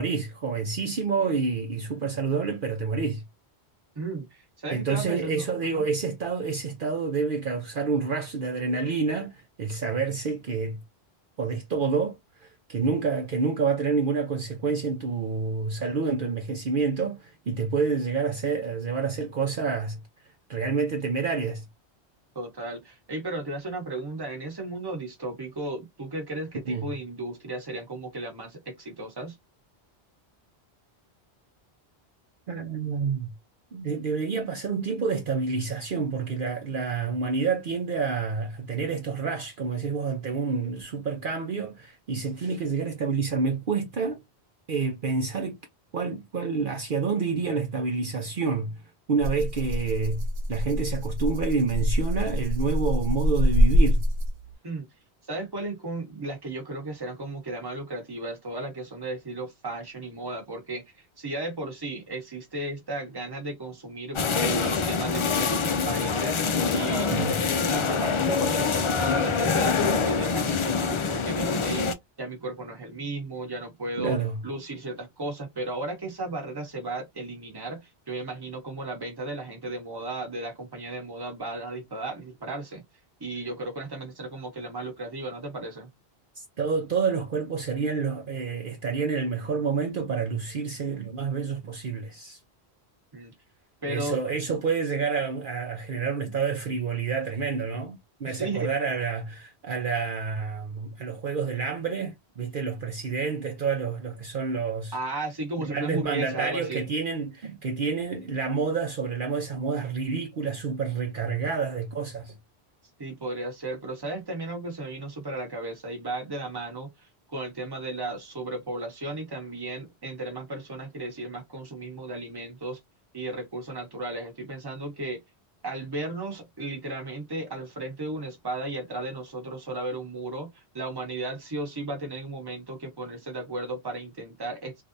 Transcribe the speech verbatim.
morís, jovencísimo y, y súper saludable, pero te morís. Mm, ¿sabes qué estaba Entonces, eso pensando? digo, Ajá. ese estado, ese estado debe causar un rush de adrenalina, el saberse que podés todo, que nunca, que nunca va a tener ninguna consecuencia en tu salud, en tu envejecimiento, y te puede llegar a hacer, a llevar a hacer cosas realmente temerarias. Total. Ey, pero te voy a hacer una pregunta. En ese mundo distópico, ¿tú qué crees qué tipo de Mm. industrias serían como que las más exitosas? De- debería pasar un tiempo de estabilización, porque la, la humanidad tiende a, a tener estos rush, como decís vos, ante un supercambio, y se tiene que llegar a estabilizar. Me cuesta eh, pensar cuál, cuál, hacia dónde iría la estabilización una vez que la gente se acostumbra y dimensiona el nuevo modo de vivir. Mm, ¿Sabes cuáles con las que yo creo que serán como que las más lucrativas? Todas las que son del estilo fashion y moda, porque si ya de por sí existe esta ganas de consumir por los temas de que parece atractivo, imagínate cuando las personas empiezan a tener esta sensación como que, mira, hey, ya mi cuerpo no es el mismo, ya no puedo Claro. lucir ciertas cosas, pero ahora que esa barrera se va a eliminar, yo me imagino como la venta de la gente de moda, de la compañía de moda va a disparar, dispararse. Y yo creo que honestamente será como que la más lucrativa, ¿no te parece? Todo- todos los cuerpos serían los- eh, estarían en el mejor momento para lucirse lo más bellos posibles. Mm. Pero Eso, eso puede llegar a, a generar un estado de frivolidad tremendo, ¿no? Me hace sí, acordar a, la- a, la- a los Juegos del Hambre, ¿viste? Los presidentes, todos los, los que son los así como si fuera grandes hamburguesa, algo mandatarios que así. tienen, que tienen la moda sobre la moda, esas modas ridículas, súper recargadas de cosas. Sí, podría ser, pero sabes también algo que se me vino súper a la cabeza y va de la mano con el tema de la sobrepoblación y también entre más personas quiere decir más consumismo de alimentos y recursos naturales. Estoy pensando que al vernos literalmente al frente de una espada y atrás de nosotros solo haber un muro, la humanidad sí o sí va a tener un momento que ponerse de acuerdo para intentar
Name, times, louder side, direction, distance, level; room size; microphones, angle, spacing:
voice 1, 0.0-3.2 4.7-10.8 11.4-20.0 20.5-21.7 26.7-26.9 32.5-33.3 33.7-44.2 44.7-45.6 45.9-48.8 49.1-54.1 67.1-67.4 74.0-74.4 86.4-92.4 93.9-105.0 105.6-112.4, right 5 dB, 60° right, 0.8 m, -28 dB
voice 2, 3.9-5.5 5.7-5.9 22.3-29.4 54.6-54.9 55.2-67.2 67.6-71.9 72.2-74.2 74.4-82.8 83.2-85.9 93.1-93.3 93.8-94.2 98.2-98.7 104.9-106.9 113.0-122.8 123.1-125.2 125.6-134.7, right 2 dB, 25° right, 1.0 m, -35 dB
Rattle (instrument), 49.2-54.5, left 1 dB, 85° right, 1.0 m, -24 dB
sound 1, 64.1-71.9, left 5 dB, 55° left, 0.3 m, -25 dB
3.2 x 2.6 x 2.6 m
omnidirectional pair, 1.1 m